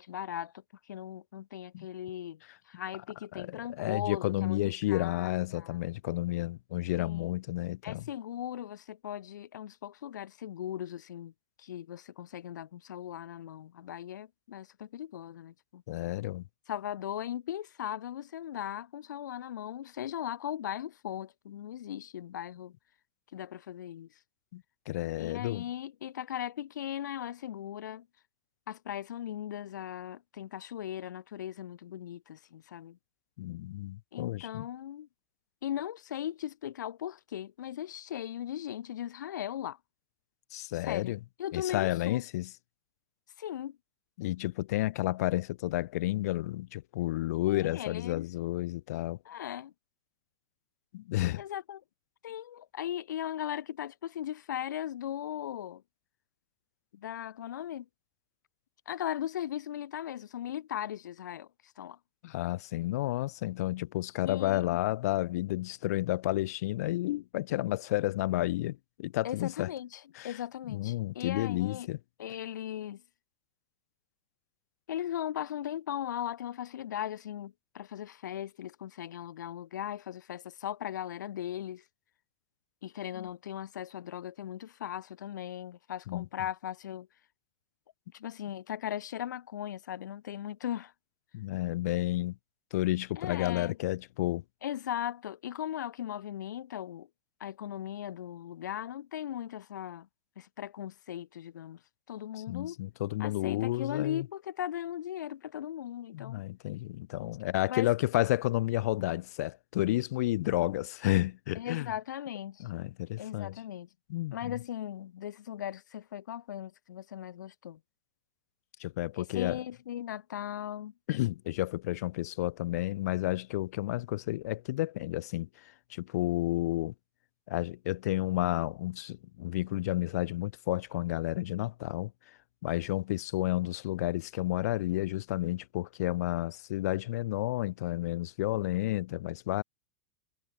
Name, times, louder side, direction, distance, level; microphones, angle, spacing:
voice 1, 0.0-2.4 2.7-5.8 6.9-7.3 7.8-11.3 11.6-15.8 16.7-22.7 23.3-24.1 25.2-28.1 28.7-33.0 34.1-35.1 35.6-39.8 40.7-41.1 41.4-42.3 43.4-43.8 47.5-48.3 49.2-49.7 51.3-51.8 52.2-55.8 56.9-57.9 58.9-62.0 64.2-64.8 69.2-71.9 72.2-73.0 74.9-81.8 82.8-87.1 88.1-90.9 93.2-93.8 94.6-97.1 97.4-100.1 100.4-101.8 102.1-102.8 103.2-106.4 107.7-107.9 111.5-112.7 113.2-113.9 114.3-117.8 119.2-120.9, left 11 dB, 85° left, 5.9 m, -38 dB
voice 2, 3.3-8.0 15.9-16.4 24.5-25.6 33.4-34.7 40.5-41.2 41.5-42.5 44.2-49.2 50.9-51.4 62.2-69.7 70.1-70.4 70.7-72.0 83.1-83.3 86.1-86.2 91.3-92.3 92.7-94.4 102.5-104.2 106.1-111.9 112.6-113.6 114.1-114.5 118.8-119.6 121.1-125.5 125.9-126.9 127.5-132.1 132.6-139.6, left 16 dB, 60° left, 5.0 m, -31 dB
supercardioid pair, 155°, 10 cm